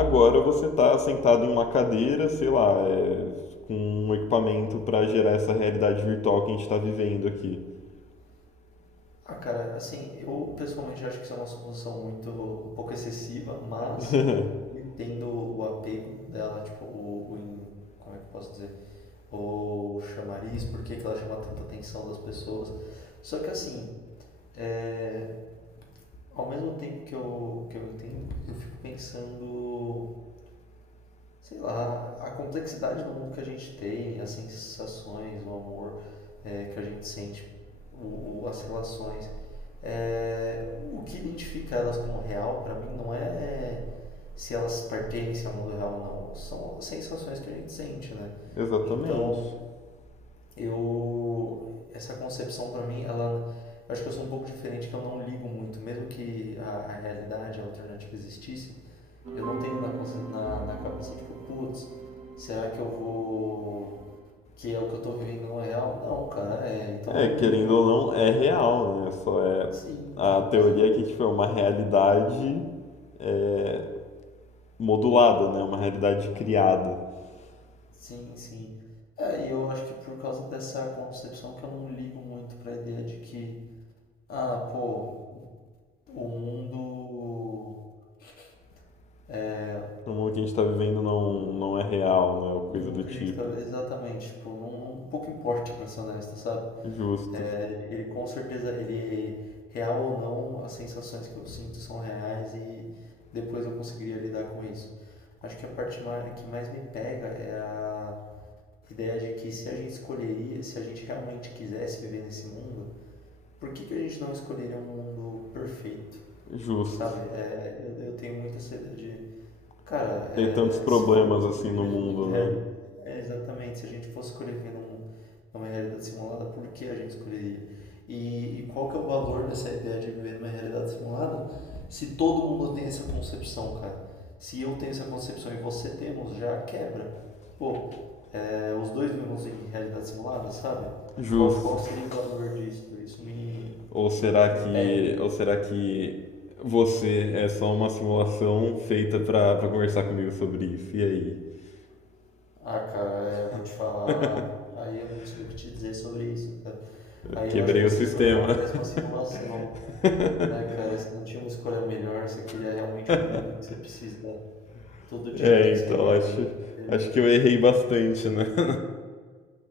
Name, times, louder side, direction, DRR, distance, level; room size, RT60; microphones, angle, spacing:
voice 1, 0.0-3.3 3.7-7.6 14.0-14.5 48.6-49.3 67.1-69.7 70.2-72.7 73.2-73.9 74.8-77.0 90.1-93.4 97.0-97.3 116.5-117.0 120.4-122.5 141.2-141.5 143.9-146.2 146.6-151.4 154.1-154.3 157.2-158.6 160.0-160.5 160.8-161.0 163.1-163.4 165.3-166.5 166.9-168.8, left 5 dB, 40° left, 8 dB, 0.7 m, -24 dB
voice 2, 9.2-14.1 14.7-19.0 19.3-23.9 24.5-25.4 26.3-30.1 31.5-37.5 37.9-48.6 48.8-49.5 50.6-59.0 59.3-61.9 62.4-64.0 64.6-68.1 69.7-70.8 78.0-78.8 79.2-83.6 84.3-85.4 86.1-87.8 88.2-88.5 89.3-90.0 91.3-91.5 92.7-108.2 108.9-113.0 113.6-116.2 116.9-119.3 119.9-121.3 121.6-122.7 123.0-137.2 137.6-138.0 138.3-143.8 144.5-144.9 145.2-145.4 152.6-154.5 154.7-159.8 160.5-164.4 165.1-166.5 166.8-167.1, left 2 dB, 60° left, 1 dB, 1.4 m, -34 dB
sound 1, 59.2-64.2, right 5 dB, 40° right, 1.5 m, -40 dB
9.7 x 6.1 x 2.8 m, 1.5 s
cardioid pair, 110°, 17 cm